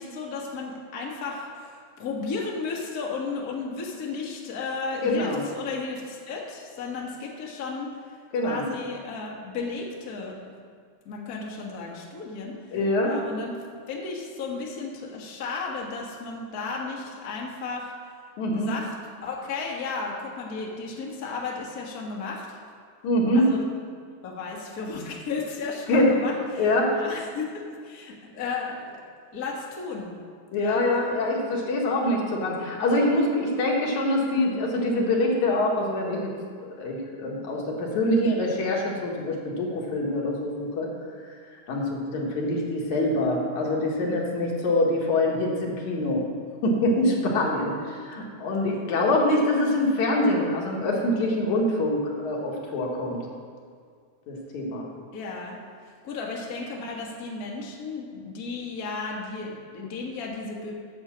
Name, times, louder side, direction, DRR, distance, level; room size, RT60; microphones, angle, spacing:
voice 1, 0.0-8.2 8.4-10.4 11.0-12.8 13.0-17.9 18.5-18.9 19.2-22.6 23.3-23.6 24.2-29.0 29.3-30.1 30.6-30.8 49.3-49.4 55.1-55.6 56.0-60.7, left 4 dB, 40° left, -2 dB, 1.4 m, -34 dB
voice 2, 5.0-5.4 8.3-8.6 12.7-13.1 18.4-18.7 23.0-23.4 25.9-26.1 26.6-26.9 30.5-36.3 36.8-40.9 41.2-41.4 41.7-46.2 46.6-53.2 54.3-54.8, left 1 dB, 80° left, -2 dB, 2.8 m, -24 dB
9.7 x 7.3 x 6.1 m, 2.2 s
omnidirectional pair, 3.4 m